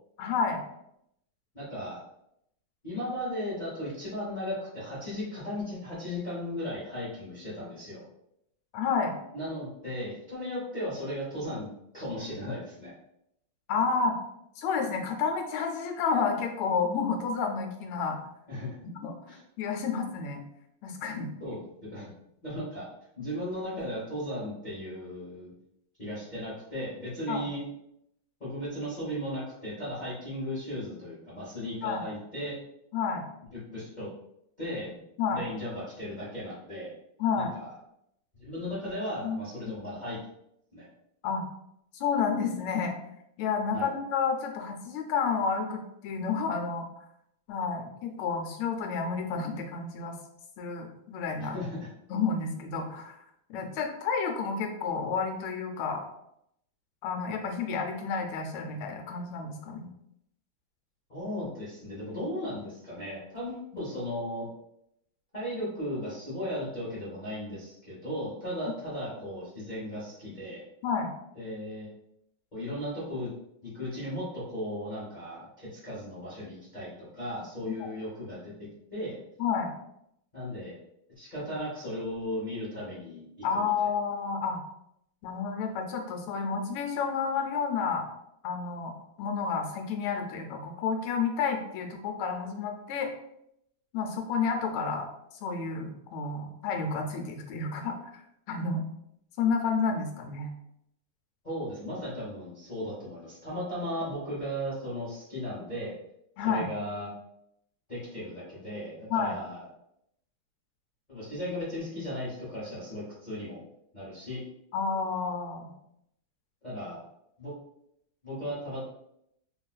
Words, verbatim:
はい。なんか、今までだと一番長くてはちじ、片道はちじかんぐらいハイキングしてたんですよ。はい。なので、人によってはそれが登山かもしれないですね。ああ、そうですね。片道はちじかんは結構もう登山の域な気がしますね。確かに。そうですね。でもなんか、自分の中では登山っていう気がしてなくて、別はい。に特別な装備もなくて、ただハイキングシューズというか、まあスニーカー履はいて、。リュック背負って、はい。レインジャンパー着てるだけなんで、なんはい。か、自分の中では、まあそれでもまだハイキングですね。あ、そうなんですね。いや、なかなはい。かちょっとはちじかんを歩くっていうのは、あの、はい、結構素人には無理かなって感じはすするぐらいなと思うんですけど、いや、じゃあ体力も結構終わりというか、あの、やっぱ日々歩き慣れてらっしゃるみたいな感じなんですかね。そうですね。でもどうなんですかね。多分その、体力がすごいあるってわけでもないんですけど、ただただこう自然が好きで、はい。で、こういろんなとこ行くうちにもっとこうなんか手つかずの場所に行きたいとか、そういう欲が出てきて、はい。なんで仕方なくそれを見るためにあ行くみたいな。あ、あ、なるほどね。やっぱちょっとそういうモチベーションが上がるような、あの、ものが先にあるというか、こう光景を見たいっていうところから始まって、まあそこに後からそういう、こう、体力がついていくというか、あの、そんな感じなんですかね。そうです。まさに多分そうだと思います。たまたま僕がその好きなんで、それはい。ができてるだけで、だかはい。ら、多分自然が別に好きじゃない人からしたらすごい苦痛にもなるし、ああ、ただ、ぼ僕はたま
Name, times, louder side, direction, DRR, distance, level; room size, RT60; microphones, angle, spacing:
voice 1, 0.2-0.6 8.7-9.1 13.7-14.2 14.6-18.2 18.8-19.1 19.6-20.4 20.8-21.3 27.3-27.5 31.8-32.0 32.9-33.3 35.2-35.4 37.2-37.5 39.2-39.4 41.2-41.4 41.9-42.9 43.4-46.9 47.5-50.2 50.6-51.6 52.1-53.2 53.5-56.1 57.0-59.9 63.7-63.8 70.8-71.1 77.8-77.9 79.4-79.7 83.4-84.6 85.2-88.0 88.4-88.9 89.2-93.1 93.9-95.1 95.4-98.2 98.5-98.8 99.4-100.5 106.4-106.7 109.1-109.4 114.7-115.7, left 5 dB, 90° left, 3 dB, 1.4 m, -30 dB
voice 2, 1.5-2.0 2.8-8.0 9.3-11.7 11.9-12.9 18.5-18.7 19.3-19.4 21.4-22.1 22.4-22.8 23.2-25.5 26.0-27.6 28.4-32.6 33.5-34.1 34.6-35.0 35.3-36.9 37.3-37.7 38.4-40.2 40.7-40.9 43.7-43.9 51.4-51.7 61.1-64.5 65.3-70.6 71.4-71.9 72.5-73.3 73.6-78.5 78.9-79.2 80.3-80.8 81.2-83.3 83.5-83.7 101.4-105.9 106.4-107.1 107.9-109.7 111.1-113.6 113.9-114.4 116.6-117.0 117.4-117.5 118.2-118.8, equal, 40° left, -9 dB, 0.6 m, -36 dB
3.5 x 2.4 x 2.2 m, 0.77 s
omnidirectional pair, 2.2 m